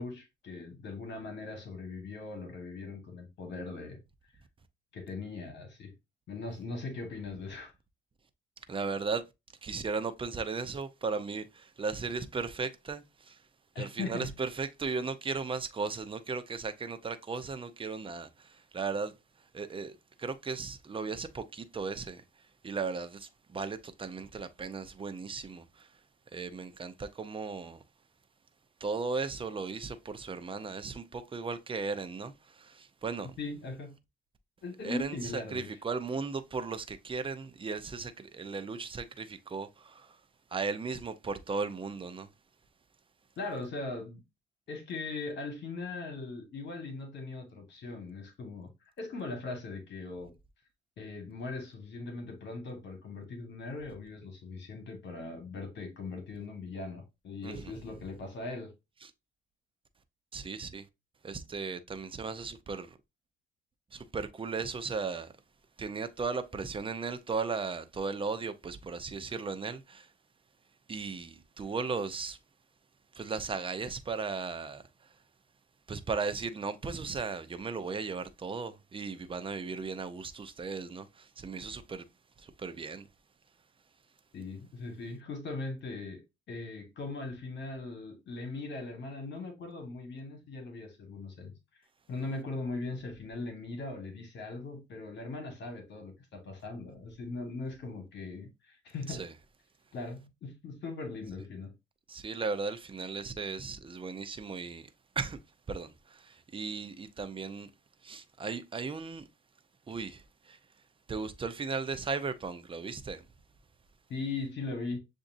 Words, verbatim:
Bush, que de alguna manera sobrevivió, lo revivieron con el poder de que tenía, así. No, no sé qué opinas de eso. La verdad, quisiera no pensar en eso. Para mí, la serie es perfecta. El final es perfecto. Yo no quiero más cosas. No quiero que saquen otra cosa. No quiero nada. La verdad, eh, eh, creo que es. Lo vi hace poquito ese. Y la verdad, es, vale totalmente la pena. Es buenísimo. Eh, me encanta cómo todo eso lo hizo por su hermana. Es un poco igual que Eren, ¿no? Bueno. Sí, ajá. Es, es Eren similar, sacrificó al mundo por los que quieren y él se sacri- el Lelouch sacrificó a él mismo por todo el mundo, ¿no? Claro, o sea, es que al final igual y no tenía otra opción. Es como, es como la frase de que o eh, mueres suficientemente pronto para convertirte en un héroe o vives lo suficiente para verte convertido en un villano. Y eso es Ujú. lo que le pasa a él. Sí, sí. Este, también se me hace súper, súper cool eso, o sea, tenía toda la presión en él, toda la, todo el odio, pues por así decirlo, en él, y tuvo los, pues las agallas para, pues para decir, no, pues, o sea, yo me lo voy a llevar todo y vi- van a vivir bien a gusto ustedes, ¿no? Se me hizo súper, súper bien. Sí, sí, sí, justamente eh, como al final le mira a la hermana, no me acuerdo muy bien, eso ya lo vi hace algunos años, pero no me acuerdo muy bien si al final le mira o le dice algo, pero la hermana sabe todo lo que está pasando, así no, no es como que, Sí, claro, es es súper lindo al sí. final. Sí, la verdad el final ese es, es buenísimo y, perdón, y, y también hay, hay un, uy, ¿te gustó el final de Cyberpunk? ¿Lo viste? Sí, sí lo vi.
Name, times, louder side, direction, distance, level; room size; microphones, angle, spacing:
voice 1, 0.0-4.0 4.9-5.9 6.3-7.7 13.7-14.3 33.4-34.0 34.6-35.7 43.4-44.2 44.7-48.7 49.0-50.3 51.0-58.7 84.3-86.2 86.5-91.6 92.1-99.2 99.9-101.7 114.1-115.0, left 3 dB, 65° left, 1.5 m, -40 dB
voice 2, 8.7-9.2 9.6-13.4 13.8-19.1 19.5-22.2 22.6-25.9 26.3-27.8 28.8-33.3 34.8-40.2 40.5-42.3 57.4-57.7 59.0-59.1 60.3-60.8 61.2-63.0 63.9-65.3 65.8-70.1 70.9-72.4 73.1-74.8 75.9-82.1 82.4-83.1 99.1-99.3 102.1-104.9 105.2-105.4 105.7-107.7 108.0-109.3 109.9-110.6 111.1-113.2, right 4 dB, 25° right, 0.6 m, -36 dB
6.9 x 2.6 x 2.6 m
cardioid pair, 90°, 20 cm